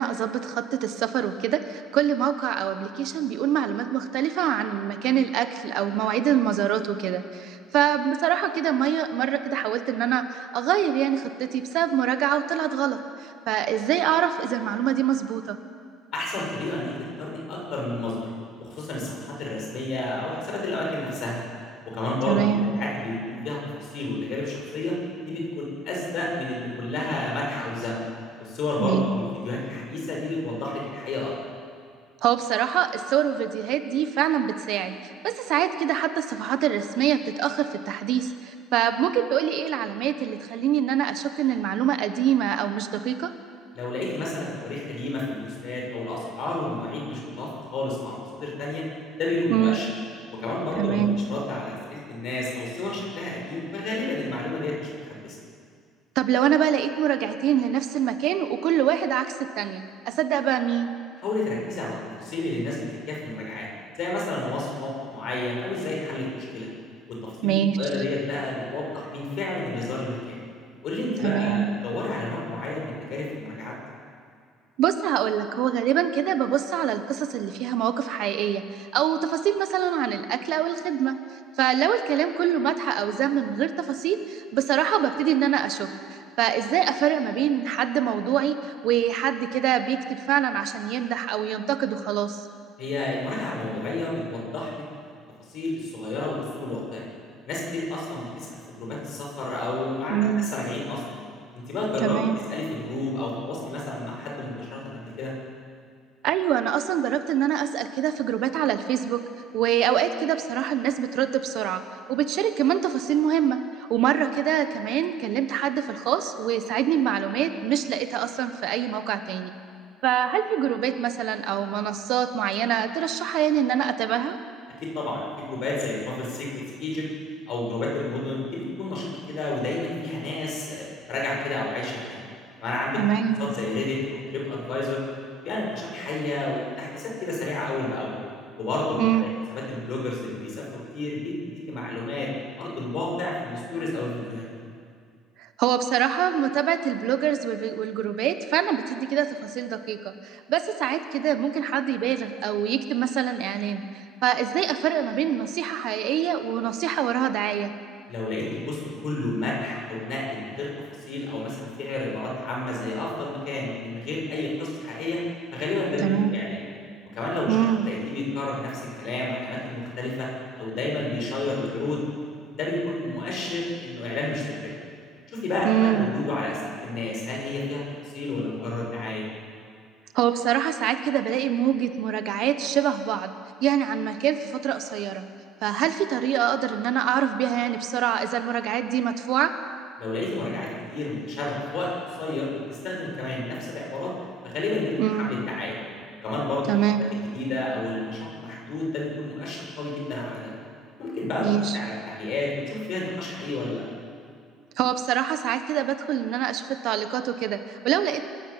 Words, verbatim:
أضبط خطة السفر وكده، كل موقع أو application بيقول معلومات مختلفة عن مكان الأكل أو مواعيد المزارات وكده، فبصراحة كده مَيّة مرّة كده حاولت إن أنا أغيّر يعني خطتي بسبب مراجعة وطلعت غلط، فإزاي أعرف إذا المعلومة دي مضبوطة؟ أحسن طريقة إنِّك تختاري أكتر من مصدر، وخصوصًا الصفحات الرسمية أو حسابات الأماكن نفسها، وكمان برضه تمام. المراجعات اللي بيكون فيها تفاصيل وتجارب شخصية دي بتكون أصدق من اللي كلّها مدح أو ذم، والصور برضه أو الفيديوهات الحديثة دي بتوضّح لِك الحقيقة أكتر. هو بصراحة الصور والفيديوهات دي فعلا بتساعد، بس ساعات كده حتى الصفحات الرسمية بتتأخر في التحديث، فممكن تقولي ايه العلامات اللي تخليني ان انا اشك ان المعلومة قديمة او مش دقيقة؟ لو لقيتِ مثلًا تواريخ قديمة في البوستات أو الأسعار والمواعيد مش متوافقة خالص مع مصادر تانية، ده بيكون امم. مؤشر، وكمان برضه لو ما تمام. فيش رد على أسئلة الناس أو الصور شكلها قديم، فغالبًا المعلومة ديّة مش متحدثة. طب لو انا بقى لقيت مراجعتين لنفس المكان وكل واحد عكس التانية، اصدق بقى مين؟ حاولي تركزي على التفاصيل اللي الناس بتحكيها في المراجعات زي مثلا وصف موقف معين او ازاي اتحلت مشكله، والتفاصيل الصغيره ماشي. ديت بقى بتوضح مين فعلا اللي زار المكان. قولي لي انت بقى تمام. بتدوري على نوع معين من التجارب في المراجعات؟ بُص هاقول لك، هو غالبًا كده بابُص على القصص اللي فيها مواقف حقيقية، أو تفاصيل مثلًا عن الأكل أو الخدمة، فلو الكلام كله مدح أو ذم من غير تفاصيل، بصراحة بابتدي إن أنا أشُك، فإزاي أفرّق ما بين حد موضوعي وحد كده بيكتب فعلًا عشان يمدح أو ينتقد وخلاص؟ هي المراجعه الموضوعيه بتوضح لك التفاصيل الصغيره وباسلوب الواقعي. ناس كتير اصلا بتسال في جروبات السفر او مع ناس إمم. لسه راجعين اصلا. انت بقى جربتي تمام. تسالي في الجروب او تتواصلي مثلا مع حد مباشره قبل كده؟ أيوه، أنا أصلًا جرّبت إن أنا أسأل كده في جروبات على الفيسبوك، وأوقات كده بصراحة الناس بترد بسرعة، وبتشارك كمان تفاصيل مهمة، ومرّة كده كمان كلمت حد في الخاص وساعدني بمعلومات مش لقيتها أصلًا في أي موقع تاني، فهل في جروبات مثلًا أو منصات معيّنة ترشحها يعني إن أنا أتابعها؟ أكيد طبعًا، في جروبات زي travel secrets Egypt أو جروبات المدن، دي بتكون نشيطة كده ودايمًا فيها ناس راجعة كده أو عايشة الحالة. كمان عندِك تمام. منصات زي reddit أو tripadvisor فيها نقاشات حية وتحديثات كده سريعة أول بأول، وبرضه إمم. متابعة حسابات البلوجرز اللي بيسافروا كتير دي بتديكِ معلومات من أرض الواقع في الstories أو الفيديوهات. هو بصراحة متابعة البلوجرز والف- والجروبات فعلا بتدي كده تفاصيل دقيقة، بس ساعات كده ممكن حد يبالغ أو يكتب مثلا إعلان، فإزاي أفرق ما بين نصيحة حقيقية ونصيحة وراها دعاية؟ لو لقيتِ البوست كله مدح أو نقد من غير تفاصيل أو مثلًا فيه عبارات عامة زي أفضل مكان من غير أي قصة حقيقية، فغالبًا ده بيكون تمام. إعلان. وكمان لو الشخص مم. لقيتيه بيكرر نفس الكلام عن أماكن مختلفة أو دايمًا بيشيّر العروض، ده بيكون مؤشر إنه إعلان مش صدّقي. شوفي بقى أثناء مم. ردوده على أسئلة الناس هل هي فيها تفاصيل والّا مجرد دعاية؟ هو بصراحة ساعات كده بلاقي موجة مراجعات شبه بعض يعني عن مكان في فترة قصيرة، فهل في طريقة أقدر إن أنا أعرف بيها يعني بسرعة إذا المراجعات دي مدفوعة؟ لو لقيتِ مراجعات كتير متشابهة في وقت قصير وبتستخدم كمان نفس العبارات، فغالبًا دي بتكون مم. حملة دعاية، وكمان برضه تمام. البوستات الجديدة أو النشاط محدود ده بيكون مؤشر قوي جدًا على ده. ممكن بقى تبُصي ماشي. على التعليقات وتشوفي فيها نقاش حقيقي والّا لأ. هو بصراحة ساعات كده بادخل إن أنا أشوف التعليقات وكده، ولو لقيت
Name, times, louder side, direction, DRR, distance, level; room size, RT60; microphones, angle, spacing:
voice 1, 0.0-15.6 22.3-22.7 28.8-29.1 32.2-35.0 35.2-43.3 49.5-49.8 50.8-51.2 56.1-60.9 67.4-67.9 71.2-71.7 74.8-81.1 81.6-92.4 100.1-100.4 102.0-102.4 106.2-109.2 109.5-111.8 112.1-119.5 120.0-124.4 132.9-133.5 139.0-139.3 145.4-157.7 166.0-166.4 167.5-167.9 175.6-176.1 180.1-183.3 183.6-185.2 185.6-189.5 195.0-195.3 196.7-197.1 201.4-201.8 204.8-208.2, right 10 dB, 60° right, 9 dB, 1.4 m, -25 dB
voice 2, 16.1-18.3 18.6-21.4 21.8-24.9 25.2-28.0 28.4-31.3 43.7-48.8 49.2-49.9 50.3-55.4 61.2-63.7 64.0-66.7 67.1-70.4 70.8-73.7 92.8-94.8 95.5-97.1 97.5-101.2 101.5-102.2 102.5-105.3 124.8-127.1 127.5-132.2 132.6-133.0 133.4-135.0 135.4-138.2 138.6-144.5 158.1-165.2 165.5-166.6 167.1-170.3 170.6-172.0 172.5-174.8 175.3-179.3 190.0-194.1 194.4-195.8 196.2-196.7 197.3-200.5 201.0-201.5 201.7-203.8, left 2 dB, 50° left, -1 dB, 7.4 m, -31 dB
27.5 x 16.0 x 9.0 m, 2.2 s
cardioid pair, 165°, 0 cm